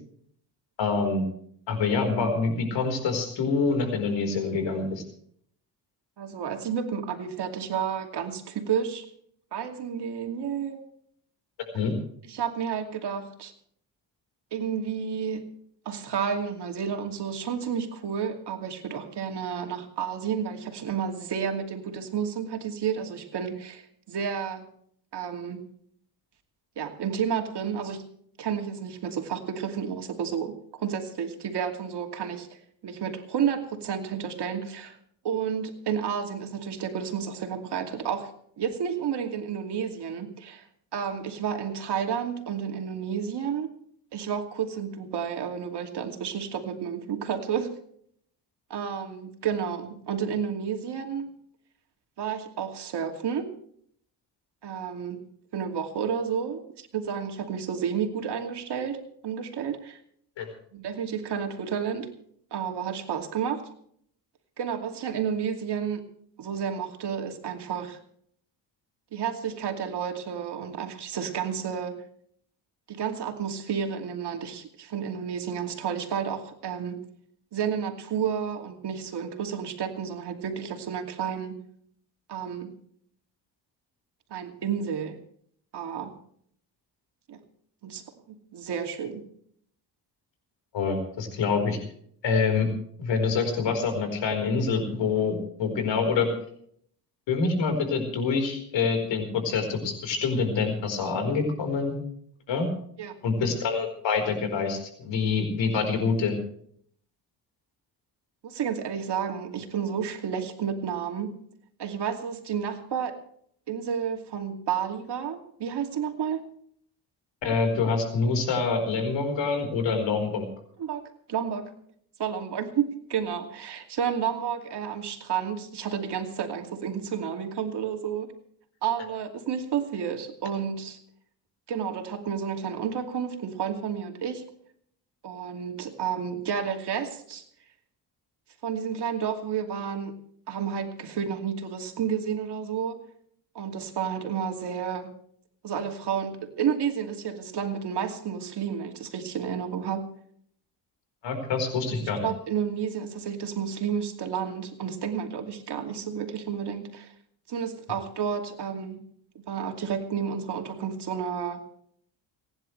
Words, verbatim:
Ähm, aber ja, wa wie wie kommt's, dass du nach Indonesien gegangen bist? Also, als ich mit dem Abi fertig war, ganz typisch, reisen gehen, yay. Mhm. Ich habe mir halt gedacht, irgendwie Australien und Neuseeland und so ist schon ziemlich cool, aber ich würde auch gerne nach Asien, weil ich habe schon immer sehr mit dem Buddhismus sympathisiert. Also ich bin sehr ähm, ja, im Thema drin. Also ich kenne mich jetzt nicht mit so Fachbegriffen aus, aber so grundsätzlich die Werte und so kann ich mich mit hundert Prozent hinterstellen. Und in Asien ist natürlich der Buddhismus auch sehr verbreitet. Auch jetzt nicht unbedingt in Indonesien. Ähm, ich war in Thailand und in Indonesien. Ich war auch kurz in Dubai, aber nur weil ich da einen Zwischenstopp mit meinem Flug hatte. Ähm, genau. Und in Indonesien war ich auch surfen, ähm, für eine Woche oder so. Ich würde sagen, ich habe mich so semi-gut eingestellt, angestellt. Definitiv kein Naturtalent, aber hat Spaß gemacht. Genau, was ich an Indonesien so sehr mochte, ist einfach die Herzlichkeit der Leute und einfach dieses ganze, die ganze Atmosphäre in dem Land. Ich, ich finde Indonesien ganz toll. Ich war halt auch ähm, sehr in der Natur und nicht so in größeren Städten, sondern halt wirklich auf so einer kleinen, ähm, kleinen Insel. Äh, ja, und es war sehr schön. Oh, das glaube ich. Ähm, wenn du sagst, du warst auf einer kleinen Insel, wo, wo genau, oder führ mich mal bitte durch äh, den Prozess. Du bist bestimmt in Denpasar angekommen, oder? Ja. Und bist dann weitergereist. Wie, wie war die Route? Muss dir ganz ehrlich sagen, ich bin so schlecht mit Namen. Ich weiß, dass es die Nachbarinsel von Bali war. Wie heißt die nochmal? Äh, du hast Nusa Lembongan oder Lombok. Lombok. Lombok. Es war Lombok. Genau. Ich war in Lombok äh, am Strand. Ich hatte die ganze Zeit Angst, dass irgendein Tsunami kommt oder so. Aber ist nicht passiert. Und genau, dort hatten wir so eine kleine Unterkunft, ein Freund von mir und ich. Und ähm, ja, der Rest von diesem kleinen Dorf, wo wir waren, haben halt gefühlt noch nie Touristen gesehen oder so. Und das war halt immer sehr, also alle Frauen. Indonesien ist ja das Land mit den meisten Muslimen, wenn ich das richtig in Erinnerung habe. Ah, krass, wusste ich Ich gar nicht. glaube, Indonesien ist tatsächlich das muslimischste Land und das denkt man, glaube ich, gar nicht so wirklich unbedingt. Zumindest auch dort ähm, war auch direkt neben unserer Unterkunft so eine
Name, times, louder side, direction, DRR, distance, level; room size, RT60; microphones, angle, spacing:
voice 1, 0.8-1.2 1.7-5.0 11.7-11.9 60.4-60.5 90.7-91.8 92.2-92.7 93.0-96.3 97.3-102.0 102.5-102.7 103.2-106.4 117.4-120.4 151.2-152.3, left 4 dB, 75° left, 6 dB, 4.7 m, -26 dB
voice 2, 6.2-9.0 9.5-10.8 12.3-13.5 14.5-15.4 15.8-24.7 25.1-25.6 26.8-28.0 28.4-32.6 32.8-35.0 35.2-38.3 38.6-40.7 40.9-43.7 44.1-47.7 48.7-51.3 52.2-53.5 54.6-55.2 55.5-60.0 60.7-62.1 62.5-63.6 64.6-66.0 66.4-68.0 69.1-72.0 72.9-77.0 77.5-81.6 82.3-82.7 84.3-85.2 85.7-86.1 87.3-87.4 87.8-88.0 88.3-89.2 103.0-103.1 108.4-111.3 111.8-113.1 113.7-116.4 120.8-121.7 122.2-128.3 128.8-131.0 131.7-134.4 135.2-137.4 138.6-140.2 140.5-143.0 143.5-145.1 145.6-150.0 151.9-157.1 157.5-159.0 159.5-161.6, right 7 dB, 60° right, 4 dB, 2.7 m, -31 dB
30.0 x 10.5 x 3.3 m, 0.63 s
supercardioid pair, 65°, 45 cm